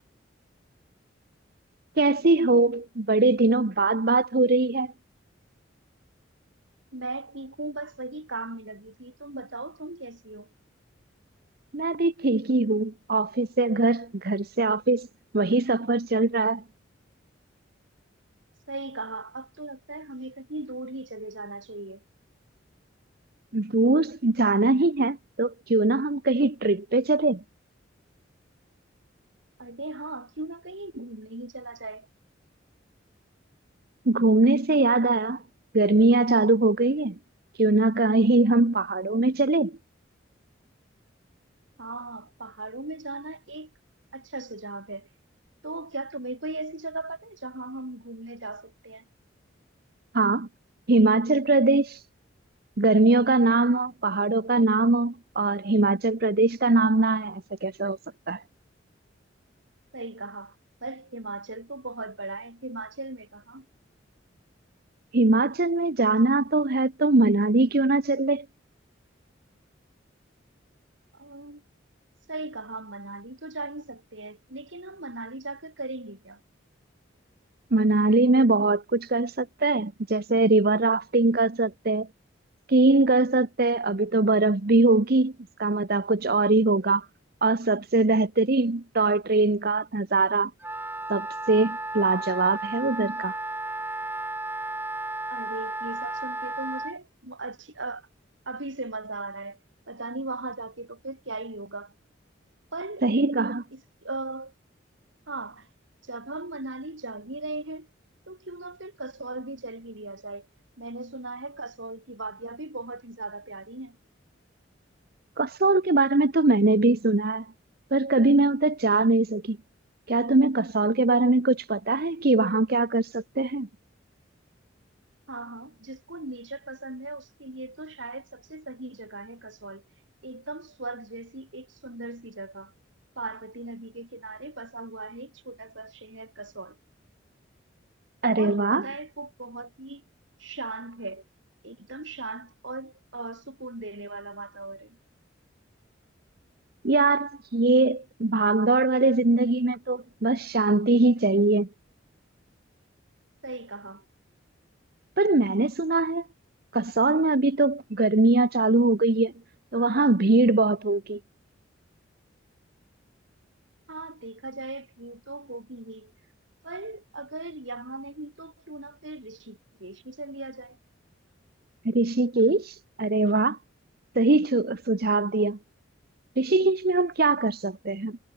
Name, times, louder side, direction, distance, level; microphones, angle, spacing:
voice 1, 2.0-4.9 11.7-15.1 15.3-16.6 23.5-27.4 34.1-35.4 35.7-37.2 37.6-39.7 50.1-50.5 50.9-52.0 52.8-58.0 58.3-58.4 65.1-68.4 77.7-82.1 82.7-85.3 85.6-87.1 87.4-90.5 91.1-93.4 103.0-103.6 115.4-117.5 117.9-119.6 120.1-123.7 138.2-138.9 146.8-151.7 155.2-156.3 156.7-159.3 159.7-161.2 171.8-173.6 174.1-175.6 176.4-178.2, right 2 dB, 55° right, 1.0 m, -22 dB
voice 2, 6.9-10.5 18.7-22.0 29.6-32.1 41.8-43.7 44.1-45.1 45.6-49.0 59.9-60.5 60.8-63.6 71.2-71.6 72.3-76.4 95.3-98.0 98.5-99.6 99.9-101.9 102.7-103.1 103.7-104.5 105.3-105.7 106.1-107.9 108.3-110.5 110.8-114.0 125.3-129.8 130.2-132.7 133.2-136.7 138.4-140.0 140.4-141.2 141.6-145.0 153.4-154.0 163.9-166.1 166.6-170.8, right 2 dB, 80° right, 4.8 m, -37 dB
Wind instrument woodwind instrument, 90.6-97.0, right 2 dB, 10° right, 2.1 m, -33 dB
head